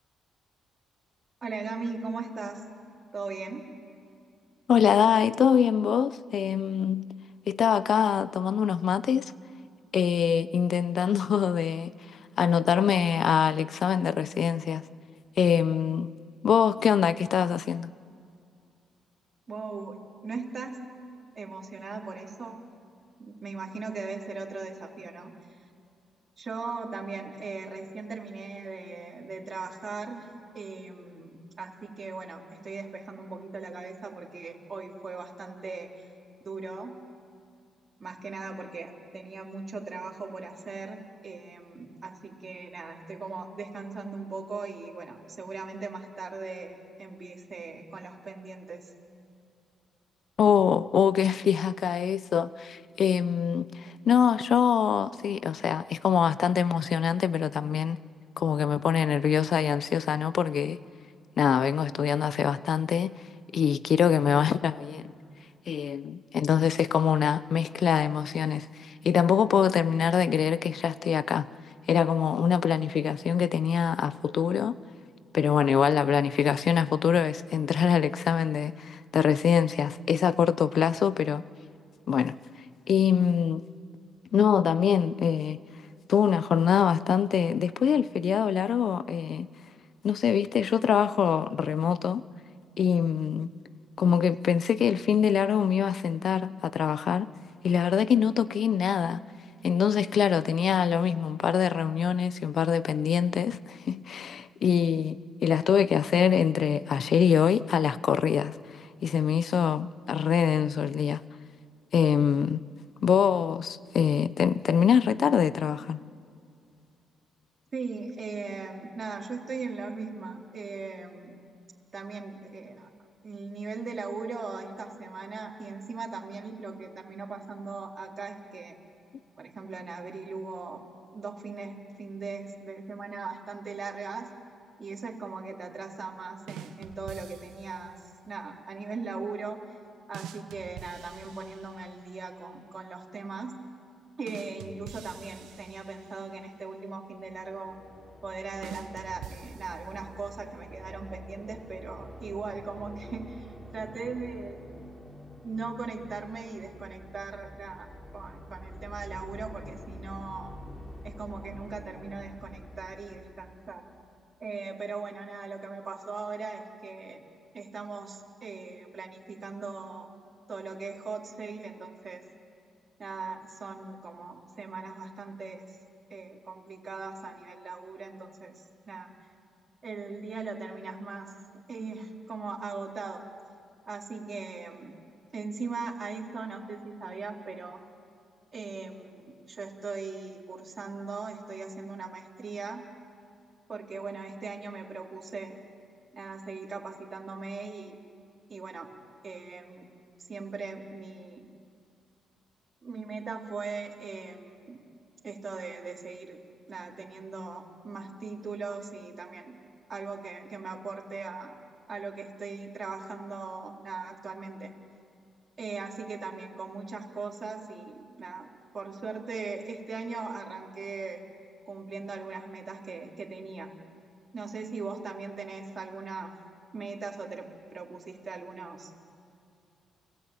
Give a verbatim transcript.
Hola Cami, ¿cómo estás? ¿Todo bien? Hola, Dai, ¿todo bien vos? Em, estaba acá tomando unos mates, eh, intentando de anotarme al examen de residencias. Em, ¿vos qué onda? ¿Qué estabas haciendo? Wow, ¿no estás emocionada por eso? Me imagino que debe ser otro desafío, ¿no? Yo también eh, recién terminé de, de trabajar, em, así que bueno, estoy despejando un poquito la cabeza porque hoy fue bastante duro, más que nada porque tenía mucho trabajo por hacer, em, así que nada, estoy como descansando un poco y bueno, seguramente más tarde empiece con los pendientes. Oh, oh, qué fiaca eso. Em, no, yo sí, o sea, es como bastante emocionante, pero también como que me pone nerviosa y ansiosa, ¿no? Porque, nada, vengo estudiando hace bastante y quiero que me vaya bien. Em, entonces es como una mezcla de emociones. Y tampoco puedo terminar de creer que ya estoy acá. Era como una planificación que tenía a futuro, pero bueno, igual la planificación a futuro es entrar al examen de de residencias. Es a corto plazo, pero bueno. Y mm, no, también eh, tuve una jornada bastante, después del feriado largo, eh, no sé, viste, yo trabajo remoto y mm, como que pensé que el fin de largo me iba a sentar a trabajar y la verdad que no toqué nada. Entonces, claro, tenía lo mismo, un par de reuniones y un par de pendientes y, y las tuve que hacer entre ayer y hoy a las corridas y se me hizo re denso el día. Em, vos eh, te- terminás re tarde de trabajar. Sí, eh, nada, yo estoy en la misma. Eh, también eh, el nivel de laburo esta semana y encima también lo que terminó pasando acá es que, por ejemplo, en abril hubo dos fines, fin de, de semana bastante largas y eso es como que te atrasa más en, en todo lo que tenías, nada, a nivel laburo. Así que nada, también poniéndome al día con, con los temas. Eh, incluso también tenía pensado que en este último fin de largo poder adelantar a- eh, nada, algunas cosas que me quedaron pendientes, pero igual como que traté de no conectarme y desconectar nada, con, con el tema del laburo, porque si no es como que nunca termino de desconectar y descansar. Eh, pero bueno, nada, lo que me pasó ahora es que estamos eh, planificando todo lo que es hot sale, entonces nada, son como semanas bastante eh, complicadas a nivel laburo, entonces nada, el día lo terminas más eh, como agotado. Así que mm, encima a eso, no sé si sabías, pero em, yo estoy cursando, estoy haciendo una maestría, porque bueno, este año me propuse nada, seguir capacitándome y, y bueno, em, siempre mi, mi meta fue eh, esto de, de seguir nada, teniendo más títulos y también algo que, que me aporte a, a lo que estoy trabajando nada, actualmente. Eh, así que también con muchas cosas y nada, por suerte este año arranqué cumpliendo algunas metas que, que tenía. No sé si vos también tenés algunas metas o te propusiste algunos.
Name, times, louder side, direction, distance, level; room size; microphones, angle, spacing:
voice 1, 1.4-2.7 3.1-3.7 19.5-20.9 21.4-22.6 23.2-25.4 26.4-30.3 30.5-35.9 36.4-37.0 38.0-48.9 117.7-121.4 121.9-122.9 123.2-128.7 129.4-130.8 131.1-134.3 134.8-139.6 140.1-143.6 144.2-147.8 148.2-154.7 155.4-157.9 158.1-160.6 161.0-163.9 164.4-167.2 167.5-170.1 170.5-172.2 173.0-175.6 176.1-179.1 179.8-181.3 181.7-183.3 183.9-185.0 185.3-187.8 188.5-192.9 193.7-195.5 196.1-198.0 198.5-198.9 199.2-199.9 200.3-201.5 202.8-204.9 205.2-206.4 206.7-209.6 209.9-211.6 211.9-214.7 215.6-221.2 221.7-223.7 224.3-226.4 226.7-228.9, right 4 dB, 40° right, 3.9 m, -39 dB
voice 2, 4.7-7.1 7.5-9.3 9.9-11.9 12.4-14.8 15.4-16.1 16.4-17.9 50.4-58.0 58.4-60.8 61.4-63.1 63.5-65.1 65.7-71.4 71.9-74.8 75.3-81.4 82.1-82.4 82.9-83.6 84.3-85.6 86.1-89.5 90.0-92.2 92.8-93.5 94.0-97.3 97.6-99.2 99.6-105.2 105.4-108.5 109.0-111.2 111.9-112.6 113.0-116.0, left 7 dB, 60° left, 0.8 m, -24 dB
sound 1, 136.5-137.9 140.1-142.1 144.3-146.4 148.6-150.2, right 9 dB, 90° right, 1.2 m, -46 dB
sound 2, 147.2-164.1, equal, 5° left, 3.3 m, -47 dB
29.5 x 20.0 x 9.1 m
cardioid pair, 90°, 0 cm